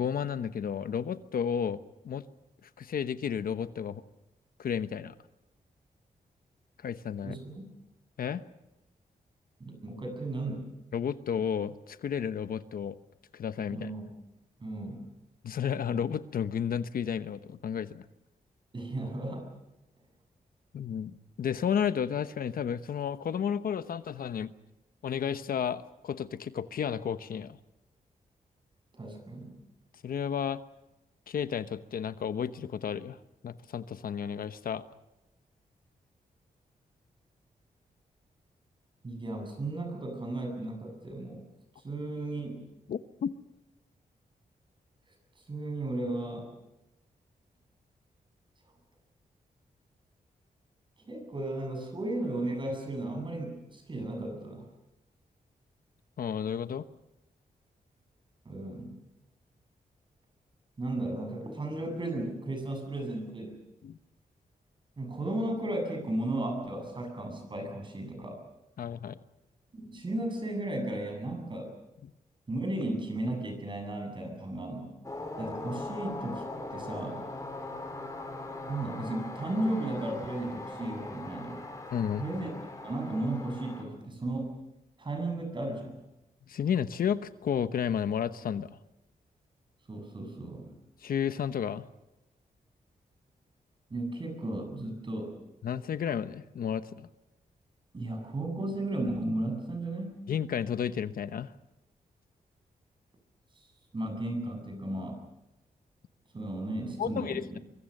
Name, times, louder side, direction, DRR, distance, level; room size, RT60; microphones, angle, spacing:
voice 1, 0.0-1.8 2.0-2.3 2.8-4.0 4.6-5.1 6.8-7.4 8.2-8.4 10.9-13.0 13.3-13.9 15.4-18.0 20.7-24.5 25.0-27.6 30.0-30.6 31.3-33.2 33.4-34.8 42.9-43.3 56.2-56.8 63.8-64.0 68.8-69.2 72.0-72.1 81.9-82.2 86.5-88.8 91.0-91.9 95.6-97.1 100.3-101.5 107.0-107.6, left 8 dB, 80° left, 12 dB, 1.1 m, -32 dB
voice 2, 7.2-7.6 9.6-10.7 13.7-14.1 14.6-15.0 18.7-19.5 28.9-29.6 39.0-41.4 41.8-42.7 45.4-46.5 51.0-54.7 58.4-59.0 60.8-63.5 65.0-68.4 69.7-71.7 72.5-74.9 75.4-76.4 76.7-77.2 78.7-81.6 82.2-82.5 82.8-84.6 85.0-86.0 89.9-90.7 93.9-95.3 97.9-100.2 103.5-103.7 103.9-105.2 106.3-107.6, right 1 dB, 35° right, 5 dB, 7.9 m, -35 dB
sound 1, 75.0-83.8, left 2 dB, 20° left, 5.0 m, -40 dB
24.0 x 24.0 x 6.7 m, 0.91 s
wide cardioid pair, 130°, 15 cm